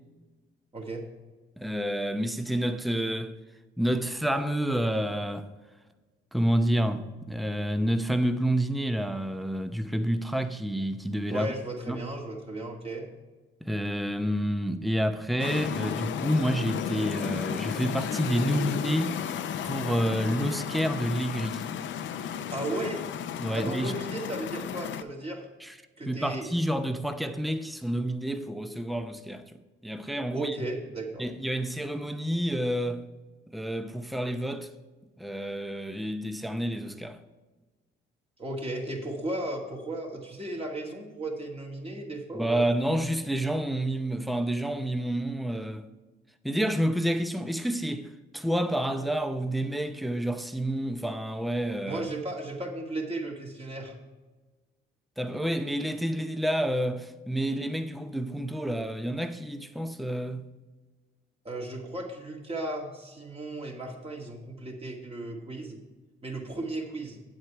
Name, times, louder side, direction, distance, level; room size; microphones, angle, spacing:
voice 1, 0.7-1.0 11.3-13.1 22.5-23.1 23.5-25.5 26.0-26.5 30.3-31.3 38.4-42.6 51.9-54.0 61.4-65.8 66.2-67.2, right 2 dB, 30° right, 2.1 m, -35 dB
voice 2, 1.6-3.3 3.8-5.5 6.3-11.5 11.9-12.0 13.6-19.2 19.6-21.6 23.4-24.0 25.6-25.7 26.1-30.6 31.2-33.1 33.5-34.7 35.2-37.2 42.3-45.9 46.4-52.1 55.2-60.5, equal, ahead, 0.7 m, -29 dB
sound 1, 15.4-25.0, left 8 dB, 70° left, 0.6 m, -33 dB
8.6 x 8.0 x 4.7 m
cardioid pair, 90°, 20 cm